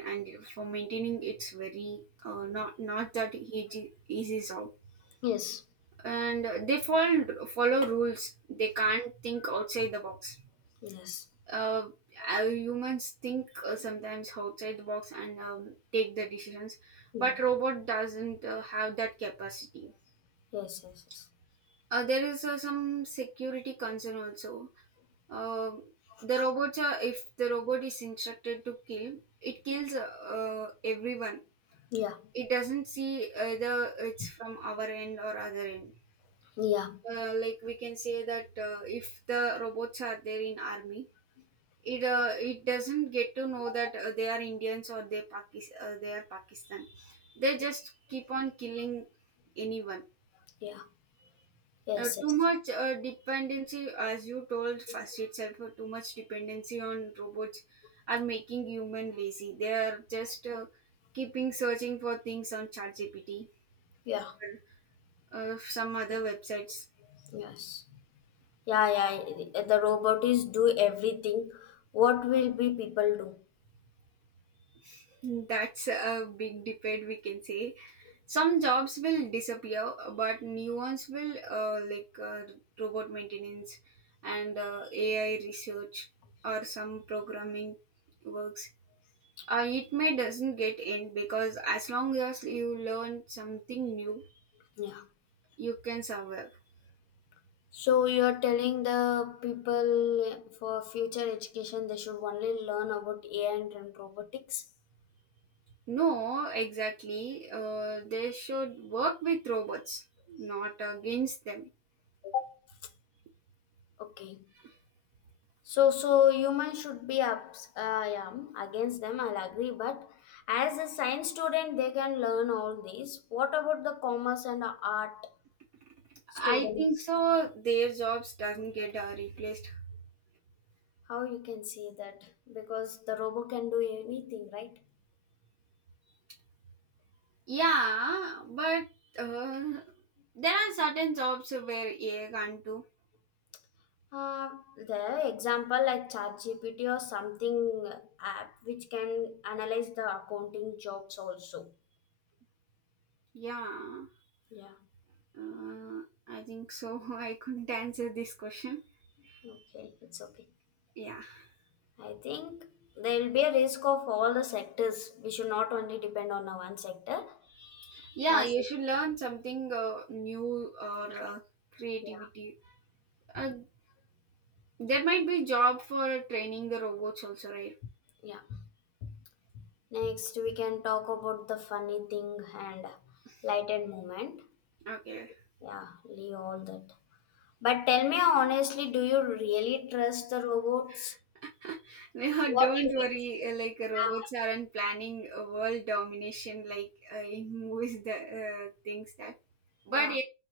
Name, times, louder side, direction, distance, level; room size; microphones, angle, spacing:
voice 1, 0.0-4.7 6.0-10.4 11.5-19.9 21.9-24.7 25.3-25.8 26.2-31.4 32.3-35.9 37.0-41.1 41.8-49.0 49.6-50.0 52.0-57.5 58.1-60.7 61.1-63.5 64.4-64.6 65.3-66.8 74.8-83.8 84.2-86.0 86.4-87.7 88.2-88.7 89.4-94.2 95.6-96.5 105.9-110.0 110.3-111.6 114.6-114.7 126.3-129.7 137.5-138.8 139.1-139.8 140.4-142.8 153.3-154.1 155.4-158.8 159.2-159.5 161.0-161.5 167.5-171.4 171.7-172.5 173.3-173.7 174.8-177.7 183.3-183.4 184.9-185.3 191.4-199.3 199.9-200.2, right 4 dB, 70° right, 0.8 m, -33 dB
voice 2, 5.2-5.6 10.8-11.2 17.1-17.2 20.5-21.2 31.9-32.2 36.6-37.0 50.6-50.9 51.9-52.2 64.1-64.4 67.2-67.8 68.7-73.4 89.4-89.5 94.8-95.1 97.7-104.6 112.2-112.5 114.0-114.4 115.7-125.3 126.3-126.8 131.1-134.8 144.1-151.7 154.5-154.7 159.4-160.3 162.0-162.7 163.0-167.4 168.3-168.4 172.0-172.3 178.2-178.6 179.0-179.1 179.9-183.0 183.4-184.4 185.6-186.9 187.6-191.1 192.5-192.9 193.9-194.3 199.9-200.2, left 10 dB, 85° left, 1.5 m, -31 dB
5.6 x 2.4 x 2.7 m
omnidirectional pair, 2.3 m